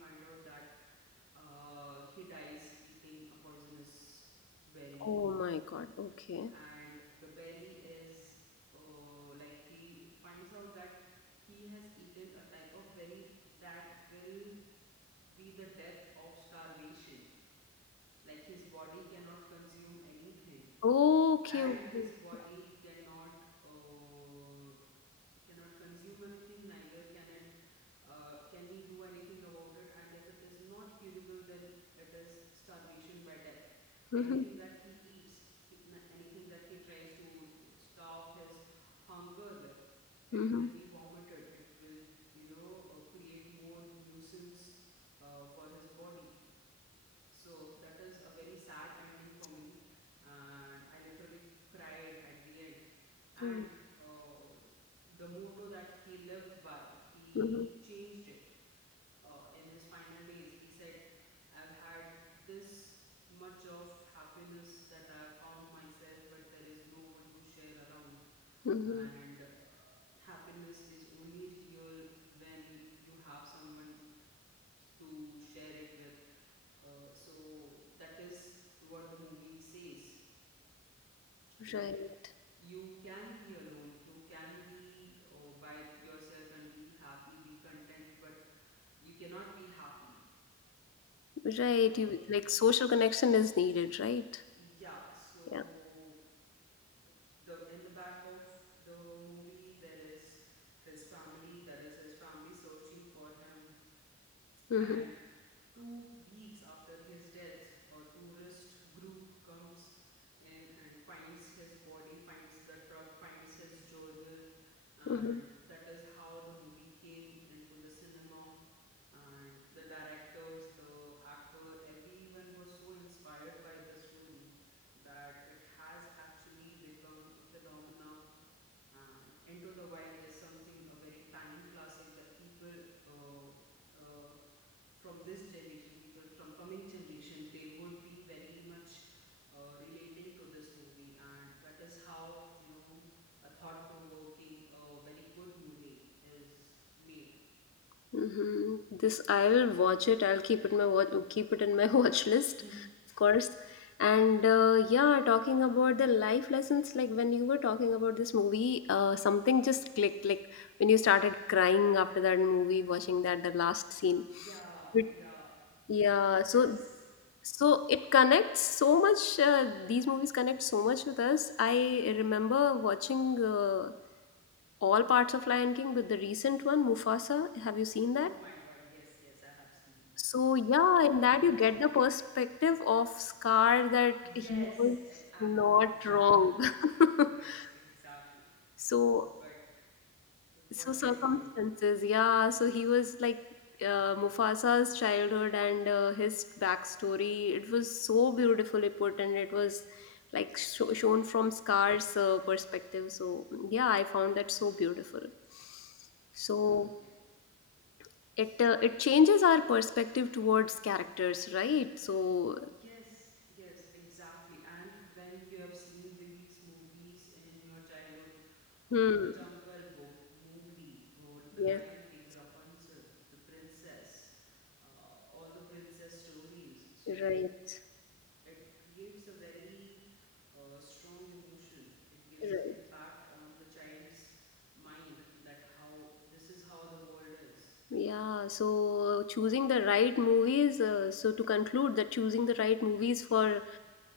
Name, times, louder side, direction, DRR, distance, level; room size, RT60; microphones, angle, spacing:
voice 1, 0.0-4.2 4.7-5.1 6.5-8.3 8.7-10.9 11.5-14.6 15.3-17.2 18.2-20.6 21.5-23.3 23.6-24.8 25.5-33.6 33.9-35.4 35.8-39.8 40.3-42.1 42.3-44.7 45.2-46.3 47.3-51.4 51.7-52.8 53.3-54.7 55.1-58.4 59.2-62.9 63.3-74.0 75.0-76.5 76.8-78.5 78.8-80.2 81.7-81.9 82.6-90.2 91.9-92.2 94.6-96.2 96.9-98.5 98.8-103.7 104.8-105.1 105.7-118.5 119.1-124.5 124.9-128.3 128.9-133.6 133.9-134.4 135.0-143.0 143.4-147.3 152.6-152.7 164.3-165.8 166.5-166.7 167.1-167.3 178.1-180.1 180.8-181.6 184.2-186.6 187.3-188.9 189.2-189.6 190.6-191.5 206.5-207.1 208.4-208.5 212.6-227.4 228.4-237.7, right 1 dB, 90° right, -6 dB, 2.5 m, -54 dB
voice 2, 5.0-6.5 20.8-22.1 34.1-34.4 40.3-40.7 53.4-53.7 57.3-57.7 68.6-69.1 81.6-82.1 91.4-94.4 95.5-95.6 104.7-105.0 115.1-115.4 148.1-152.5 153.2-164.5 164.9-165.0 165.9-166.8 167.6-173.9 174.8-178.3 180.2-184.2 184.5-185.0 185.4-187.7 188.8-189.3 190.9-193.4 193.8-205.3 205.6-205.9 206.4-206.9 208.4-212.7 218.9-219.3 221.6-221.8 227.1-227.8 232.4-232.7 237.9-243.8, left 7 dB, 80° left, 13 dB, 0.3 m, -29 dB
9.1 x 7.8 x 4.0 m, 1.3 s
head